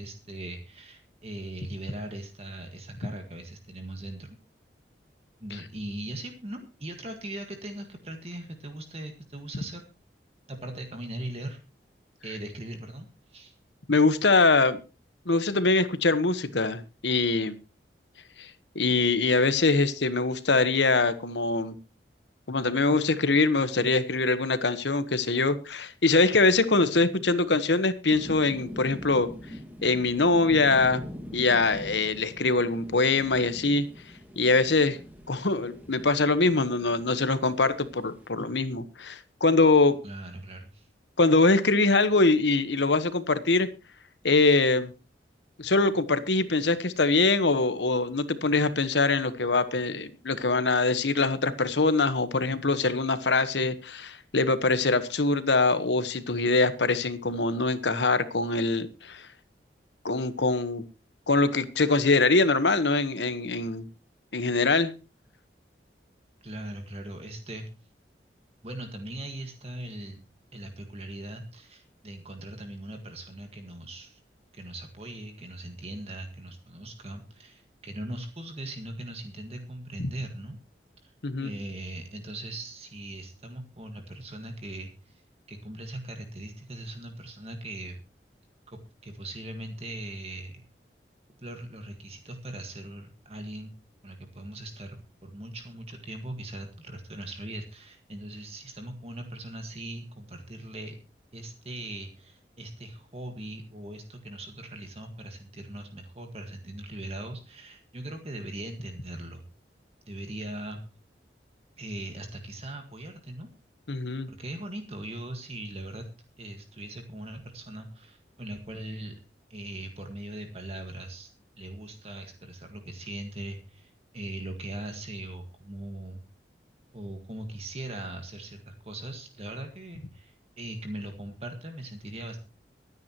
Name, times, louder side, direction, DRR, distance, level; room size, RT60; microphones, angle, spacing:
voice 1, 0.0-4.3 5.4-9.8 10.5-11.6 12.2-13.5 40.0-40.9 66.4-67.7 68.6-70.2 70.5-74.2 74.5-80.6 81.0-81.1 81.4-85.2 85.5-88.0 88.7-90.6 91.4-93.7 94.0-101.0 101.3-109.4 110.1-110.8 111.8-113.5 114.3-116.1 116.4-119.2 119.5-121.3 121.6-126.2 126.9-132.4, right 1 dB, 35° right, 5 dB, 1.7 m, -40 dB
voice 2, 13.9-14.8 15.2-17.5 18.4-18.5 18.7-21.7 22.5-29.3 29.8-31.0 31.3-33.9 34.4-35.0 35.3-40.0 41.2-43.7 44.2-44.9 45.6-59.3 60.0-60.8 61.3-63.8 64.3-64.9 80.0-80.1 81.2-81.5 113.9-114.3, left 3 dB, 85° left, 13 dB, 1.3 m, -23 dB
sound 1, 28.1-38.3, equal, 10° right, 1.8 m, -44 dB
24.0 x 9.6 x 3.0 m, 0.32 s
head